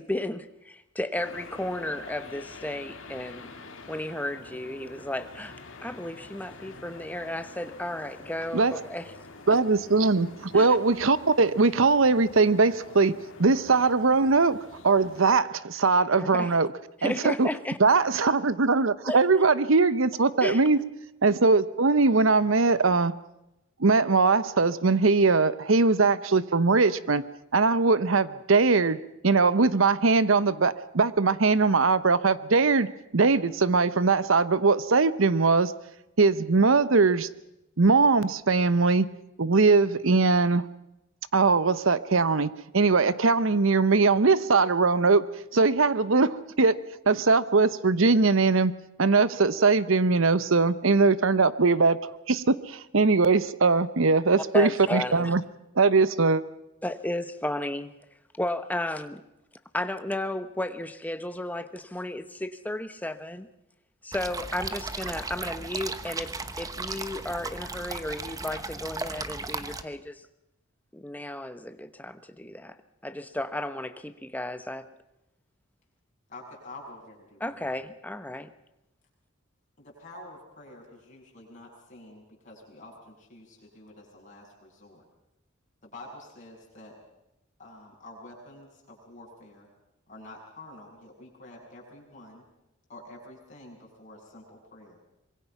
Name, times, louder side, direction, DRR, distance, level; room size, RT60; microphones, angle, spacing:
voice 1, 0.0-3.5 3.9-9.1 10.5-10.7 16.2-16.5 17.0-17.8 19.1-19.2 20.4-20.6 54.5-55.3 56.8-57.9 58.4-59.2 59.7-63.5 64.0-70.2 70.9-72.8 73.0-74.9 77.4-78.5, left 1 dB, 10° left, 10 dB, 1.0 m, -33 dB
sound 1, 1.2-15.3, left 3 dB, 65° left, 2.4 m, -46 dB
voice 2, 9.5-13.1 13.4-16.7 17.0-17.5 17.8-20.8 21.2-23.1 23.8-27.2 27.5-32.9 33.1-35.7 36.2-37.3 37.8-39.1 39.4-40.6 41.3-42.5 42.7-45.3 45.5-46.8 47.1-48.7 49.0-52.0 52.3-55.4 55.7-56.4, right 4 dB, 70° right, 16 dB, 0.9 m, -21 dB
sound 2, 64.1-69.8, right 3 dB, 15° right, 0.9 m, -36 dB
voice 3, 76.3-77.6 79.8-85.0 85.8-86.9 87.6-89.7 90.1-92.4 92.9-95.0, left 1 dB, 40° left, -2 dB, 7.6 m, -48 dB
25.0 x 22.5 x 5.9 m, 0.90 s
head